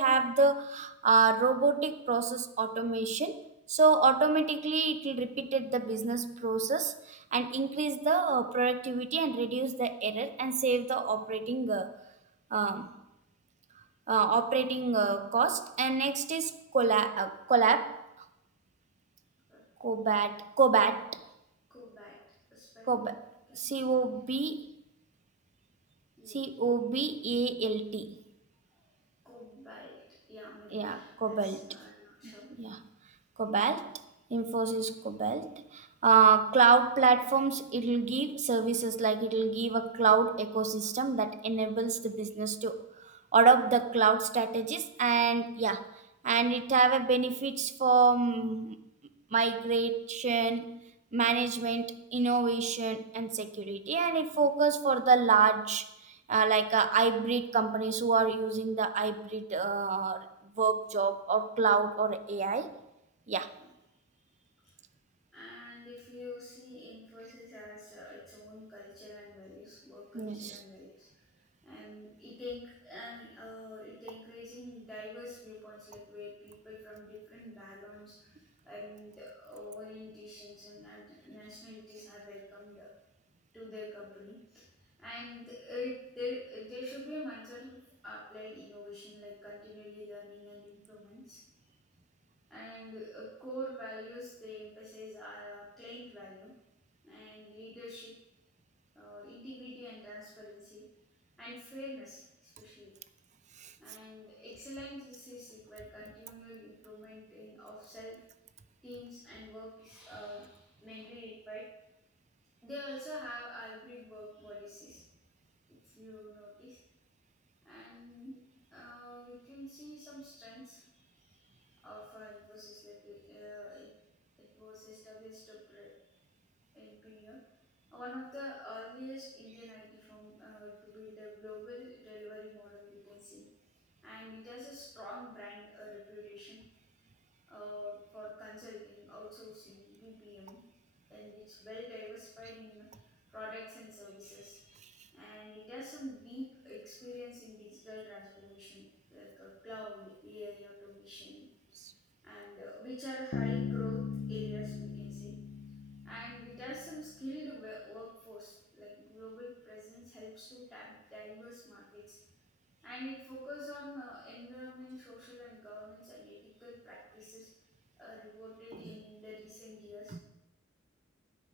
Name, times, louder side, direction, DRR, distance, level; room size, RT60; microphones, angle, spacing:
voice 1, 0.0-3.4 3.7-11.9 12.5-12.9 14.1-18.0 19.8-21.2 22.9-23.2 23.5-24.7 26.3-28.2 30.7-31.6 32.6-32.8 33.4-34.0 34.3-42.8 43.3-45.9 46.2-48.8 49.3-50.8 51.1-55.8 56.3-60.3 60.6-62.7 63.3-63.5 70.1-70.6 170.1-170.2, right 5 dB, 40° right, 12 dB, 0.6 m, -27 dB
voice 2, 21.7-22.2 22.5-23.0 23.5-24.1 26.2-26.4 28.7-28.9 29.2-30.0 30.3-32.5 63.6-63.7 64.1-64.4 65.3-82.9 83.5-91.4 92.5-96.5 97.0-98.1 98.9-100.8 101.4-102.9 103.8-108.2 108.8-111.6 112.6-115.0 115.8-116.8 117.6-118.4 118.7-123.9 124.4-126.1 126.7-127.4 127.9-133.4 134.0-136.6 137.5-140.6 141.1-151.4 152.2-154.0 154.3-155.3 156.0-162.2 162.8-167.5 168.0-170.2, left 1 dB, ahead, -8 dB, 2.3 m, -47 dB
Bass guitar, 153.3-156.8, left 5 dB, 50° left, 0.5 m, -38 dB
9.9 x 9.2 x 4.9 m, 0.90 s
head